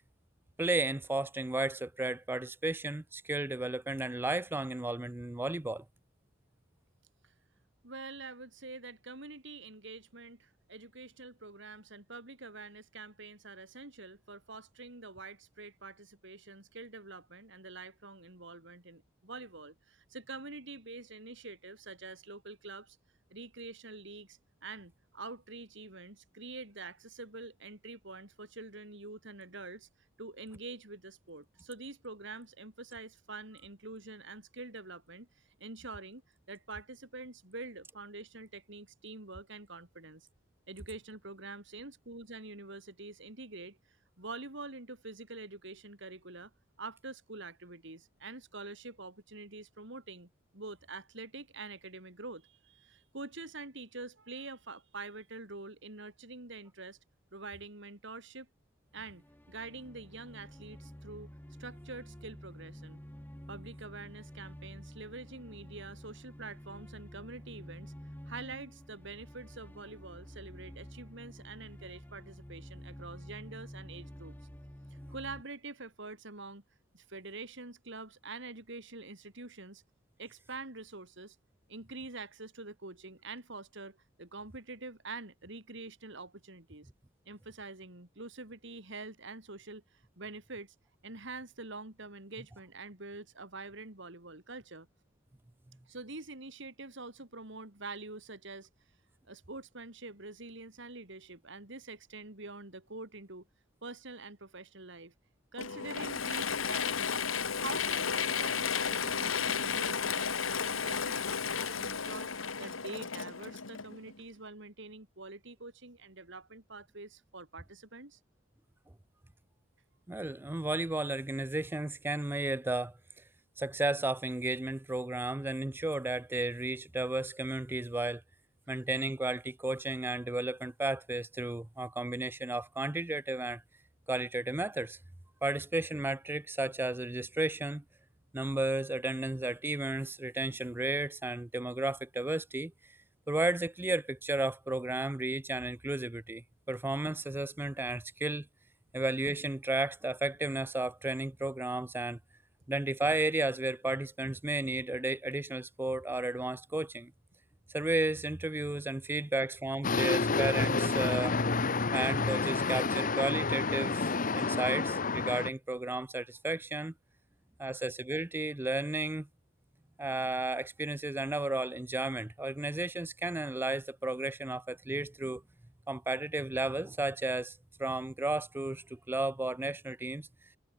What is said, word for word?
play in fostering widespread participation, skill development, and lifelong involvement in volleyball? Well, I would say that community engagement, educational programs, and public awareness campaigns are essential for fostering the widespread participation, skill development, and the lifelong involvement in volleyball. So, community based initiatives such as local clubs, recreational leagues, and outreach events create the accessible entry points for children, youth, and adults to engage with the sport. So, these programs emphasize fun, inclusion, and skill development, ensuring that participants build foundational techniques, teamwork, and confidence. Educational programs in schools and universities integrate volleyball into physical education curricula, after school activities, and scholarship opportunities promoting both athletic and academic growth. Coaches and teachers play a fi- pivotal role in nurturing the interest, providing mentorship, and guiding the young athletes through structured skill progression. Public awareness campaigns leveraging media, social platforms, and community events highlights the benefits of volleyball, celebrate achievements, and encourage participation across genders and age groups. Collaborative efforts among federations, clubs, and educational institutions expand resources, increase access to the coaching, and foster the competitive and recreational opportunities. Emphasizing inclusivity, health, and social benefits enhance the long term engagement and builds a vibrant volleyball culture. So these initiatives also promote values such as uh, sportsmanship, resilience, and leadership, and this extend beyond the court into personal and professional life. Considering these developments, how can volleyball continue to contribute positively to society and ensure that they diverse the communities while maintaining quality coaching and development pathways for participants? Well, um, volleyball organizations can measure the success of engagement programs and ensure that they reach diverse communities while maintaining quality coaching and development pathways through a combination of quantitative and qualitative methods. Participation metrics such as registration, numbers, attendance at events, retention rates, and demographic diversity provides a clear picture of program reach and inclusivity. Performance assessment and skill evaluation tracks the effectiveness of training programs and identify areas where participants may need addi- additional support or advanced coaching. Surveys, interviews, and feedbacks from players, parents, uh, and coaches capture qualitative insights regarding program satisfaction, accessibility, learning uh, experiences, and overall enjoyment. Organizations can analyze the progression of athletes through competitive levels, such as from grassroots to club or national teams,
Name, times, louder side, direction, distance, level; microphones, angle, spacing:
voice 1, 0.6-5.8 120.1-122.9 123.6-128.2 128.7-133.6 134.1-135.0 135.4-137.8 138.3-143.0 143.3-148.5 148.9-152.2 152.7-157.1 157.7-161.4 161.9-166.9 167.6-169.3 170.0-175.4 175.9-180.3, right 2 dB, 10° right, 0.4 m, -33 dB
voice 2, 7.8-23.0 23.3-29.9 30.2-35.3 35.6-36.2 36.5-40.3 40.7-43.8 44.2-46.5 46.8-57.0 57.3-58.5 58.9-61.3 61.6-63.0 63.5-67.9 68.3-74.3 75.1-76.6 76.9-79.8 80.2-81.4 81.7-86.9 87.3-90.8 91.0-94.9 95.9-98.7 99.3-103.4 103.8-105.1 105.5-107.3 107.6-118.2, right 3 dB, 65° right, 3.7 m, -46 dB
sound 1, 58.9-75.4, equal, 10° left, 1.5 m, -50 dB
Mechanisms / Drill, 105.6-114.2, left 6 dB, 90° left, 1.9 m, -33 dB
sound 2, 159.8-165.5, left 4 dB, 40° left, 1.1 m, -29 dB
head